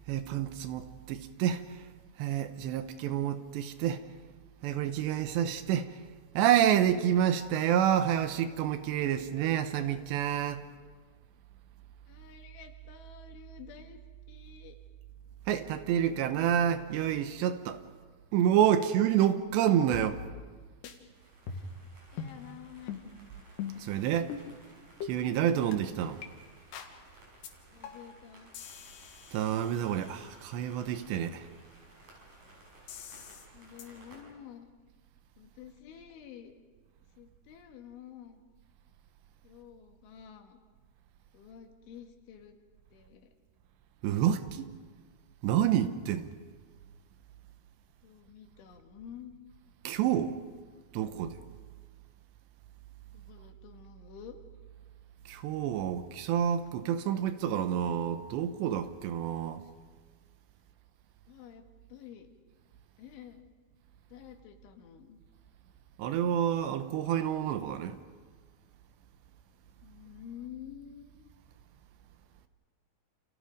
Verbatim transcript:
えー、パンツ持ってきて、えー、ジェラピケも持ってきて、はい、これに着替えさせて、はい、できましたよ。はい、おしっこも綺麗ですね、あさみちゃん。ありがとう、りゅう大好き。はい、立てるかな。よいしょっと。もう急に乗っかんなよ。それで急に誰と飲んできたの？ダメだこれ、会話できてね。でも私知ってるの、陽が浮気してるって。浮気？何言ってんの？今日見たもん。今日？どこで？今日はおきさお客さんとこ行ってたからな。どこだっけな。あ、やっぱり。えー、誰といたの？あれはあの後輩の女の子だね。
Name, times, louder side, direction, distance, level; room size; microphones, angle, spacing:
voice 1, 0.1-1.8 2.2-4.0 4.6-5.9 6.3-10.6 15.5-17.8 18.3-20.2 23.8-24.3 25.0-26.2 29.3-31.5 44.0-44.7 45.4-46.3 49.8-50.4 50.9-51.4 55.3-59.6 66.0-68.0, right 10 dB, 75° right, 3.0 m, -28 dB
voice 2, 12.1-14.0 14.3-14.8 21.5-21.8 22.1-22.9 27.7-28.5 33.5-34.7 35.4-36.5 37.2-38.4 39.4-40.6 41.3-42.6 42.9-43.3 48.0-49.3 53.1-54.4 61.3-62.3 63.0-63.4 64.1-65.2 69.8-71.3, left 9 dB, 85° left, 4.2 m, -49 dB
sound 1, 19.9-20.6 20.8-21.0 21.5-21.8 22.2-22.4 22.9-23.1 23.6-23.9 24.3-24.5 25.0-25.1 25.7-25.8 26.2-26.3 26.7-27.0 27.4-27.5 27.8-28.2 28.5-30.4 32.9-33.5 33.8-33.9, left 7 dB, 70° left, 3.7 m, -42 dB
sound 2, 21.1-34.2, right 1 dB, 45° right, 8.0 m, -57 dB
29.0 x 28.5 x 5.2 m
omnidirectional pair, 5.3 m